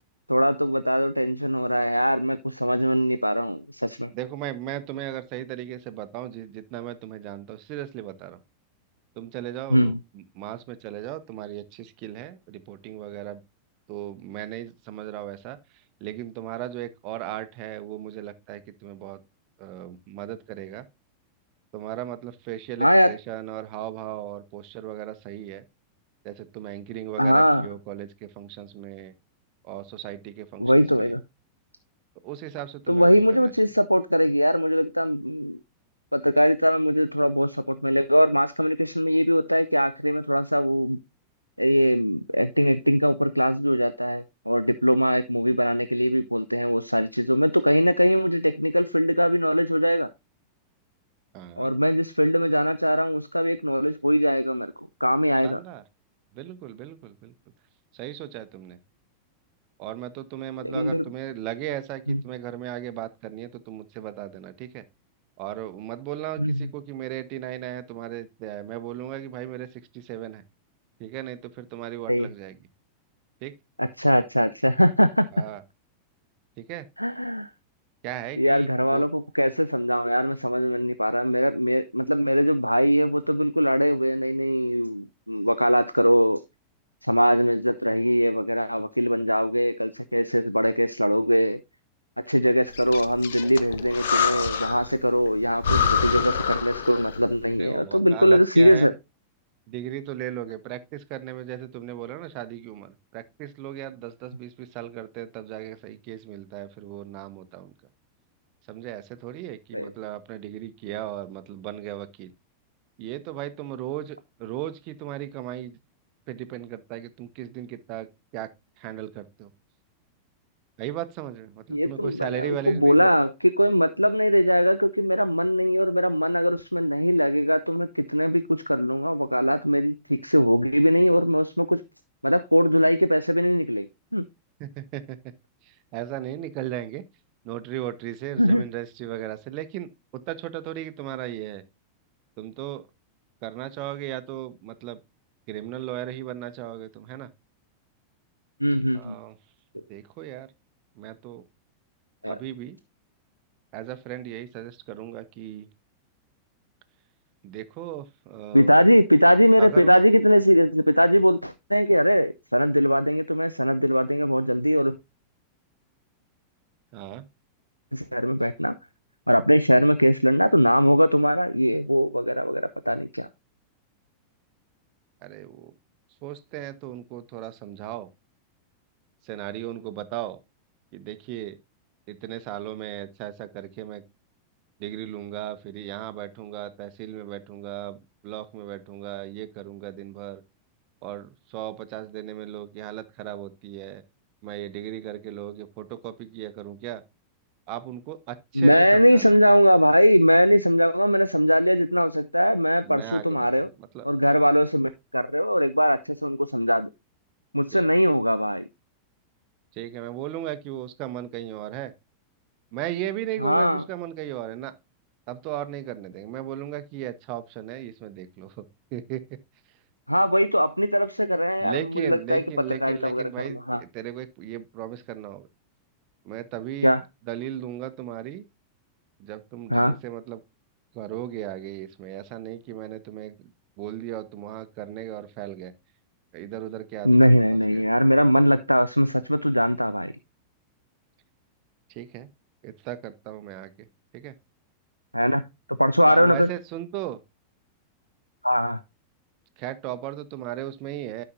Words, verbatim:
थोड़ा तो बता दो, टेंशन हो रहा है यार, मैं कुछ समझ में नहीं पा रहा हूँ सच में। देखो, मैं मैं तुम्हें अगर सही तरीके से बताऊं, जि, जितना मैं तुम्हें जानता हूँ, सीरियसली बता रहा हूँ। तुम चले जाओ, हम्म। मास में चले जाओ, तुम्हारी अच्छी स्किल है रिपोर्टिंग वगैरह। तो मैं नहीं समझ रहा हूँ ऐसा। लेकिन तुम्हारा जो एक और आर्ट है, वो मुझे लगता है कि तुम्हें बहुत अ, मदद करेगा। तुम्हारा मतलब फेशियल हाँ यार। एक्सप्रेशन और हाव भाव और पोस्चर वगैरह सही है। जैसे तुम एंकरिंग वगैरह की हो हाँ, कॉलेज के फंक्शंस में और सोसाइटी के वही फंक्शंस तो में, है। तो उस हिसाब से तो तुम्हें वही वही मुझे करना चीज चाहिए। सपोर्ट करेगी यार, मुझे लगता है हम्म, पत्रकारिता में मुझे थोड़ा बहुत सपोर्ट मिलेगा, और मास कम्युनिकेशन में ये भी होता है कि आखिरी में थोड़ा सा वो ये एक्टिंग एक्टिंग का ऊपर क्लास भी हो जाता है, और डिप्लोमा एक मूवी बनाने के लिए भी बोलते हैं, वो सारी चीजों में तो कहीं ना कहीं मुझे टेक्निकल फील्ड का भी नॉलेज हो जाएगा। हाँ, और मैं जिस फील्ड में जाना चाह रहा हूँ उसका भी एक नॉलेज हो ही जाएगा, मेरे को काम ही आएगा। शानदार। बिल्कुल बिल्कुल बिल्कुल, सही सोचा है तुमने। और मैं तो तुम्हें मतलब, अगर लेकिन तुम्हें लगे ऐसा कि तुम्हें घर में आगे बात करनी है, तो तुम मुझसे बता देना, ठीक है। और मत बोलना किसी को कि मेरे एटी नाइन आए हैं, तुम्हारे इतने आए। मैं बोलूंगा कि भाई मेरे सिक्सटी सेवन है। ठीक है, नहीं तो फिर तुम्हारी वाट लग नहीं। जाएगी। ठीक। अच्छा अच्छा अच्छा। हाँ, ठीक है। क्या है कि यार घर दो। वालों को कैसे समझाऊं यार, मैं समझ में नहीं पा रहा। मेरा मेरे मतलब मेरे जो भाई है वो तो बिल्कुल अड़े हुए हैं, नहीं नहीं वकालत करो, समाज में इज्जत रहेगी ये वगैरह, वकील बन जाओगे, कल से केसेस बड़े केस लड़ोगे, अच्छी जगह से करो, हम दिल्ली भेज देंगे, वहां से करो, यहाँ पे डिग्री करके कोई कोई मतलब नहीं है, देखो, तो बिल्कुल वकालत ऐसे क्या सीरियस है, है। डिग्री तो ले लोगे, प्रैक्टिस करने में जैसे तुमने बोला ना, शादी की उम्र, प्रैक्टिस लोग यार दस दस बीस बीस साल करते हैं, तब जाके सही केस मिलता है, फिर वो नाम होता है उनका। समझे? ऐसे थोड़ी है कि मतलब आपने डिग्री किया और मतलब बन गया वकील। ये तो भाई तुम रोज, रोज की तुम्हारी कमाई पे डिपेंड करता है कि तुम किस दिन कितना क्या हैंडल करते हो। सही बात समझ रहे हो? मतलब ये तुम्हें तो कोई सैलरी मैंने उसको वैलरी नहीं दे बोला रहा। कि कोई मतलब नहीं रह जाएगा, क्योंकि मेरा मन नहीं है, और मेरा मन अगर उसमें नहीं लगेगा तो मैं कितने भी कुछ कर लूंगा, वकालत मेरी ठीक से होगी भी नहीं, और मैं उसमें कुछ मतलब कोर्ट धुलाई के पैसे भी नहीं निकले। ऐसा नहीं निकल जाएंगे, नोटरी वोटरी से, जमीन रजिस्ट्री वगैरह से, लेकिन उतना छोटा थोड़ी कि तुम्हारा ये है। तुम तो करना चाहोगे या तो मतलब क्रिमिनल लॉयर ही बनना चाहोगे तुम, है ना? हम्म हम्म हम्म। आ, देखो यार, मैं तो अभी भी एज अ फ्रेंड यही सजेस्ट करूंगा कि देखो, अ, पिताजी पिताजी मेरे अगर पिताजी कितने सीरियस थे, पिताजी बोलते हैं कि अरे सनद दिलवा देंगे तुम्हें, सनद दिलवा देंगे बहुत जल्दी, और हाँ, इस शहर में बैठना और अपने शहर में केस लड़ना तो नाम होगा तुम्हारा, ये वो वगैरह वगैरह, पता नहीं क्या। अरे वो सोचते हैं तो उनको थोड़ा समझाओ, सिनारियो उनको बताओ कि देखिए, इतने सालों में ऐसा ऐसा करके मैं डिग्री लूंगा, फिर यहाँ बैठूंगा, तहसील में बैठूंगा, ब्लॉक में बैठूंगा, ये करूंगा दिन भर, और सौ पचास देने में लोगों की हालत खराब होती है। मैं ये डिग्री करके लोगों की फोटो कॉपी किया करूँ क्या? आप उनको अच्छे से मैं नहीं समझाना। समझाऊंगा भाई, मैं नहीं समझाऊंगा, मैंने समझा लिया जितना हो सकता है। मैं मैं परसों आगे तुम आ रहे बताऊँ हो मतलब, और घर हाँ वालों से मिल कर रहे हो, एक बार अच्छे से उनको समझा दो, मुझसे ठीक, नहीं होगा भाई। ठीक है। मैं बोलूंगा कि वो उसका मन कहीं और है। मैं ये भी नहीं कहूंगा कि उसका हाँ। मन कहीं और है ना। अब तो और नहीं करने देंगे, मैं बोलूंगा कि ये अच्छा ऑप्शन है, इसमें देख लो। हाँ वही तो अपनी तरफ से कर रहे हैं यार, मुझे लेकिन लगता है कि लेकिन लेकिन पत्रकारिता लेकिन वगैरह भाई, में। हाँ। तेरे को एक ये प्रॉमिस करना होगा। मैं तभी क्या? दलील दूंगा तुम्हारी जब तुम ढंग से हाँ। मतलब करोगे आगे इसमें। ऐसा नहीं कि मैंने तुम्हें बोल दिया और तुम वहां करने गए और फैल गए, इधर उधर के आदतों में नहीं नहीं फंस नहीं गए। यार, मेरा मन लगता है उसमें सच में, तू जानता भाई। ठीक है, इतना करता हूँ मैं आके, ठीक है। है ना? तो परसों आ आ, रहे हो फिर? वैसे सुन तो, हाँ हाँ। खैर टॉपर तो तुम्हारे उसमें ही है,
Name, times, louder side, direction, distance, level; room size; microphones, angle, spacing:
voice 1, 0.3-4.1 9.7-10.0 22.8-23.1 27.2-27.7 30.6-31.2 32.9-35.6 36.1-41.0 41.6-50.1 51.6-54.7 55.0-55.6 60.6-61.0 62.1-62.2 66.4-66.7 72.1-72.3 73.8-75.3 77.0-77.5 78.4-86.4 87.0-91.6 92.3-98.9 109.7-109.9 121.7-131.8 132.2-133.9 134.1-134.2 138.4-138.6 148.6-149.1 152.2-152.4 158.5-164.9 167.9-168.7 169.3-173.3 198.6-203.7 204.0-206.9 207.5-208.6 213.4-213.8 220.1-222.4 222.7-223.2 223.5-223.8 226.8-227.0 229.7-230.0 237.0-240.1 245.1-245.4 245.7-246.5 248.4-248.8, equal, 90° left, 0.3 m, -21 dB
voice 2, 4.1-8.4 9.2-13.4 13.9-15.6 16.0-19.2 19.6-20.8 21.7-25.6 26.2-29.1 29.6-31.1 32.2-33.5 51.3-51.7 55.4-55.8 56.3-57.3 57.9-58.8 59.8-64.8 65.4-70.4 71.0-72.6 73.4-73.5 75.3-75.6 76.6-76.9 78.0-79.1 97.6-98.9 99.7-107.7 108.7-112.3 113.0-115.8 116.3-118.1 118.3-118.5 118.8-119.5 120.8-123.2 134.6-135.2 135.7-137.0 137.4-141.6 142.4-142.9 143.4-145.0 145.5-147.3 148.9-149.4 149.9-150.5 151.0-151.4 152.2-152.8 153.7-155.7 157.4-158.7 159.6-159.9 166.9-167.3 175.2-175.7 176.2-178.1 179.2-180.4 180.9-181.6 182.1-184.0 184.8-190.4 191.0-194.0 194.4-197.0 197.7-199.3 202.8-204.5 207.7-207.9 209.7-211.9 212.7-214.7 215.3-218.6 218.9-219.2 221.6-225.5 226.2-227.0 227.3-228.4 229.2-230.4 230.9-233.5 233.8-235.7 236.3-237.4 237.7-237.8 241.9-242.3 242.6-243.9 244.1-244.3 246.0-247.2 249.6-251.2, right 13 dB, 45° right, 0.8 m, -36 dB
Breathing, 92.7-94.9 95.3-95.4 95.6-97.3, left 7 dB, 65° left, 0.8 m, -26 dB
12.0 x 5.8 x 2.6 m
figure-of-eight pair, 90°, 0 cm